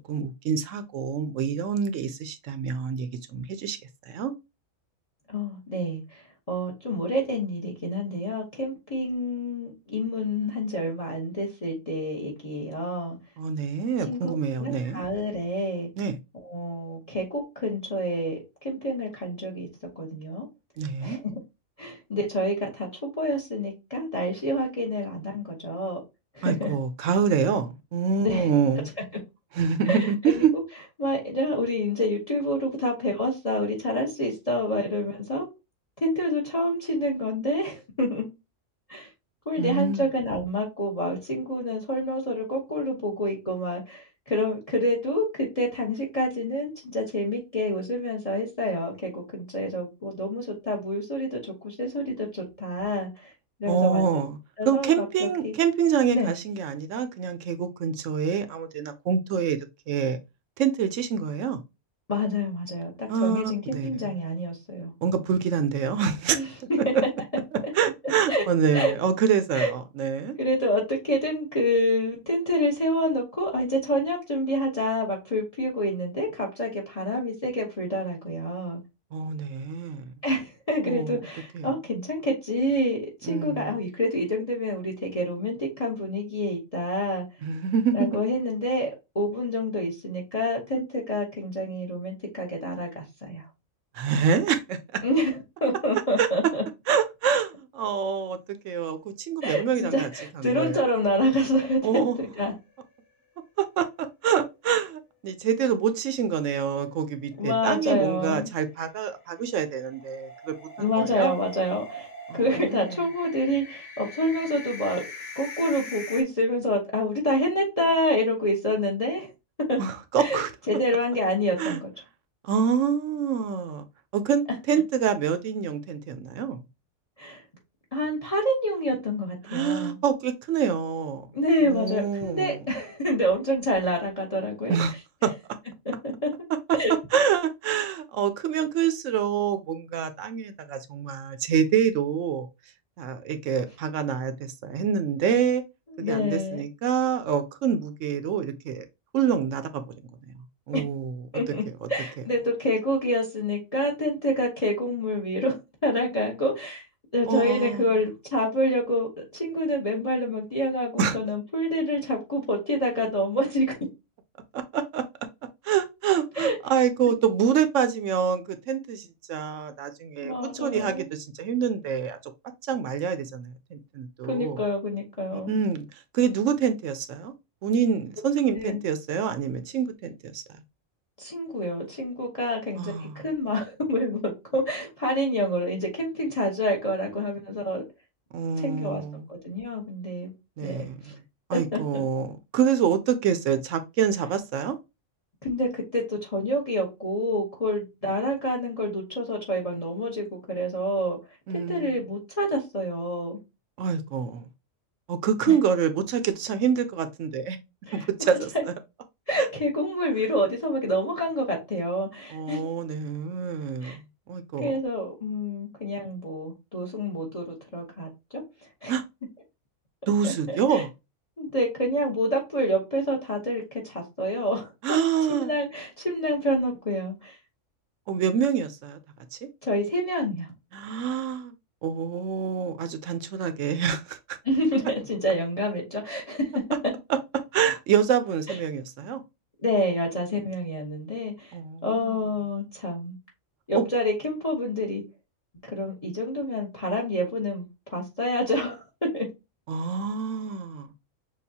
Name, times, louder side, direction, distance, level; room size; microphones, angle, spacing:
voice 1, 0.1-3.8 4.1-4.3 13.4-15.0 16.0-16.2 20.8-21.2 26.4-28.9 29.5-30.5 39.6-40.1 53.7-54.4 54.7-59.6 59.9-60.2 60.6-61.6 63.1-64.0 65.0-66.4 66.9-67.0 67.7-70.4 79.1-80.1 80.8-81.2 81.5-81.7 83.2-83.7 87.4-88.2 93.9-95.0 96.2-96.3 96.9-98.4 98.6-100.1 100.3-100.8 101.8-102.2 103.6-110.6 111.0-111.3 112.3-113.0 119.8-120.5 121.6-121.8 122.4-123.9 124.1-126.6 129.5-131.3 131.6-132.6 134.7-134.9 135.2-135.3 137.1-142.5 143.0-145.6 146.0-148.8 149.1-149.8 150.7-151.1 157.3-157.9 161.0-161.2 164.5-165.0 165.6-172.2 172.7-174.6 175.3-175.9 176.1-177.3 177.6-180.4 182.8-183.1 188.3-189.3 190.6-191.2 191.5-194.8 201.5-201.9 203.8-204.4 205.1-207.6 207.9-208.5 209.4-209.5 212.3-214.0 214.3-214.8 218.9-219.0 220.1-220.9 224.8-225.5 228.1-229.0 229.3-229.4 230.7-231.5 231.8-234.4 237.5-239.2 241.5-242.2 243.7-243.9 249.7-250.9, right 7 dB, 75° right, 0.9 m, -26 dB
voice 2, 5.3-6.2 6.5-13.2 14.1-15.9 16.4-19.7 20.0-20.5 21.0-21.4 21.8-26.0 26.3-26.7 28.2-28.5 29.9-30.4 31.0-35.5 36.0-38.3 38.9-39.1 39.5-53.3 53.6-54.2 54.6-55.5 56.1-56.3 62.1-64.9 66.3-66.8 67.8-67.9 68.3-68.4 68.7-68.9 69.5-69.7 70.4-78.8 80.2-87.2 87.9-93.5 95.0-96.6 99.4-102.5 107.4-108.5 110.8-112.1 112.3-115.0 115.3-119.3 119.7-119.8 120.2-121.9 127.2-127.4 127.9-130.0 131.3-134.8 136.0-136.3 136.8-136.9 145.9-146.6 150.7-150.8 151.3-151.6 151.9-155.6 155.8-156.8 157.1-163.7 166.4-166.6 170.2-171.1 174.3-175.5 178.5-178.8 181.2-184.2 184.5-187.8 188.6-189.0 189.3-190.3 190.6-191.1 191.5-192.0 195.4-201.2 201.5-203.4 207.9-208.6 209.3-212.6 213.8-214.0 214.6-218.1 218.8-218.9 220.2-220.8 221.4-225.0 225.3-227.3 229.6-230.5 234.4-236.5 238.5-238.6 239.6-241.5 241.8-243.2 243.7-245.0 245.7-248.8 249.1-249.3, equal, 30° left, 1.1 m, -27 dB
scary haunted scream voice, 101.8-102.2 102.5-102.6 103.0-103.1 107.2-116.2, left 1 dB, 65° left, 1.3 m, -42 dB
6.6 x 2.3 x 2.7 m
omnidirectional pair, 1.3 m